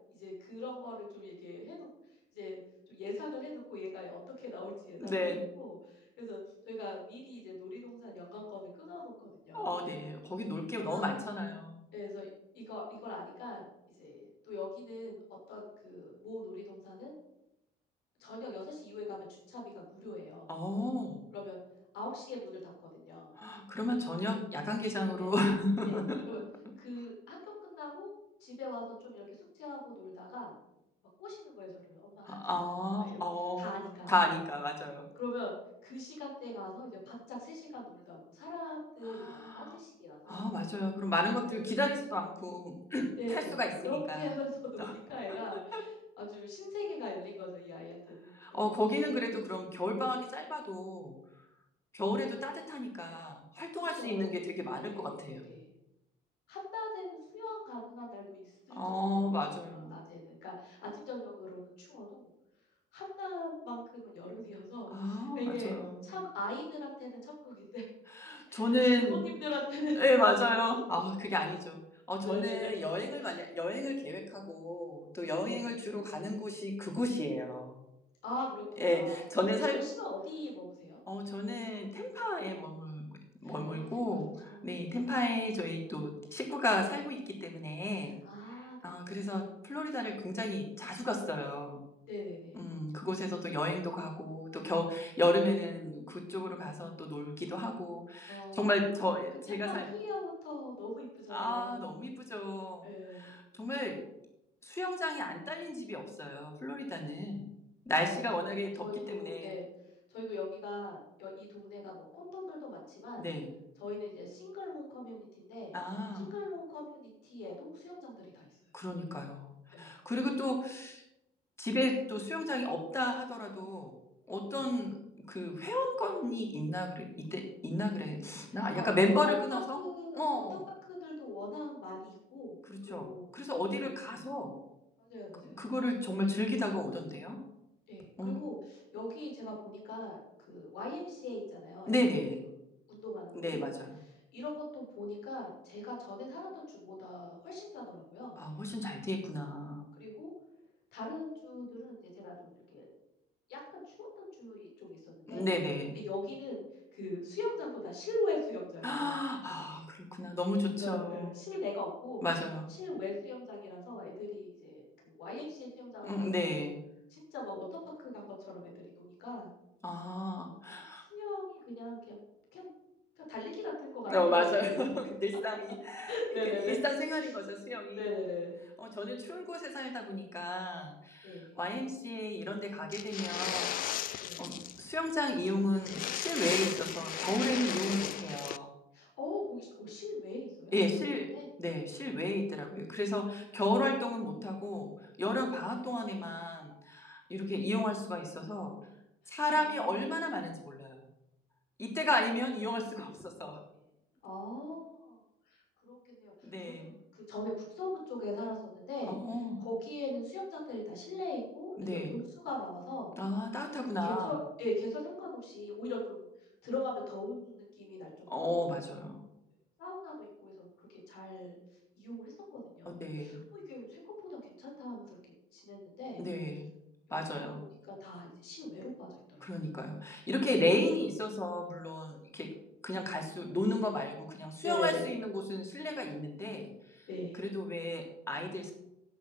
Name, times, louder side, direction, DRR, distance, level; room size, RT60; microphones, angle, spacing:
voice 1, 0.1-1.9 2.3-2.6 2.9-6.4 6.7-9.7 10.7-11.1 11.9-13.6 14.0-15.2 15.5-17.1 18.2-20.5 21.3-21.6 21.9-23.3 25.2-25.3 25.8-26.4 26.8-28.1 28.4-30.5 31.2-32.6 33.0-33.2 33.6-34.4 35.2-35.5 35.8-40.5 41.5-41.6 43.2-48.7 53.9-55.7 56.5-59.3 59.7-62.3 62.9-65.8 66.0-67.8 68.5-68.8 69.1-69.9 72.2-72.7 73.2-73.4 75.4-75.7 78.2-79.2 79.5-81.0 83.4-83.9 84.5-85.1 88.0-89.1 92.0-92.7 98.2-98.7 99.5-102.0 102.8-103.4 108.1-108.3 108.8-109.6 110.1-113.3 113.8-115.8 116.1-118.6 119.7-120.0 124.5-124.7 128.5-128.9 129.2-129.3 129.7-130.4 130.9-132.6 132.9-133.3 133.8-133.9 135.0-135.6 137.9-140.2 140.5-142.2 142.9-143.7 144.3-148.4 149.9-150.3 150.9-152.9 153.5-155.5 156.0-159.2 160.8-162.3 162.8-166.7 167.1-169.5 170.7-170.8 171.1-172.2 172.5-172.7 173.2-174.8 176.0-176.7 177.2-177.3 178.0-178.6 181.2-181.6 184.2-184.5 188.9-190.8 191.3-191.5 195.3-195.4 197.3-197.5 199.2-200.0 204.2-205.2 205.5-213.1 213.8-218.6 219.8-221.6 221.9-226.2 227.1-229.4 234.6-235.1 237.1-237.4, left 2 dB, 80° left, -2 dB, 6.3 m, -41 dB
voice 2, 5.0-5.4 9.5-11.8 20.5-21.2 23.3-26.2 32.2-33.8 34.1-35.0 39.1-39.8 40.3-44.2 44.8-44.9 45.3-45.4 45.7-45.8 48.3-51.2 51.9-55.5 58.8-60.0 64.9-66.0 68.1-69.2 70.0-71.8 72.1-77.8 78.8-79.8 81.1-83.1 83.4-88.1 88.4-91.8 92.5-99.8 101.3-104.0 104.6-107.4 107.8-109.5 113.2-113.5 115.7-116.3 118.7-119.5 119.8-121.0 121.6-123.9 124.3-125.0 125.3-129.8 130.1-130.6 132.7-133.1 133.3-134.5 135.6-137.4 138.2-138.3 141.9-142.4 143.4-143.9 148.4-149.9 155.3-155.9 158.8-161.4 162.2-162.7 166.0-166.8 169.8-171.1 174.1-176.1 176.7-178.0 178.8-188.7 190.7-191.3 191.6-198.7 199.3-201.0 201.8-203.6 206.4-206.9 209.1-209.6 211.8-212.1 213.2-214.3 218.3-219.2 222.8-223.4 226.2-226.7 227.1-227.6 229.4-232.5 232.8-237.1 237.3-238.7, left 1 dB, 15° left, 2 dB, 3.5 m, -34 dB
sound 1, 182.9-184.8 185.1-185.2 185.4-185.5 185.8-188.6, left 13 dB, 55° left, 0.5 m, -36 dB
12.5 x 8.0 x 7.0 m, 0.86 s
cardioid pair, 110°, 17 cm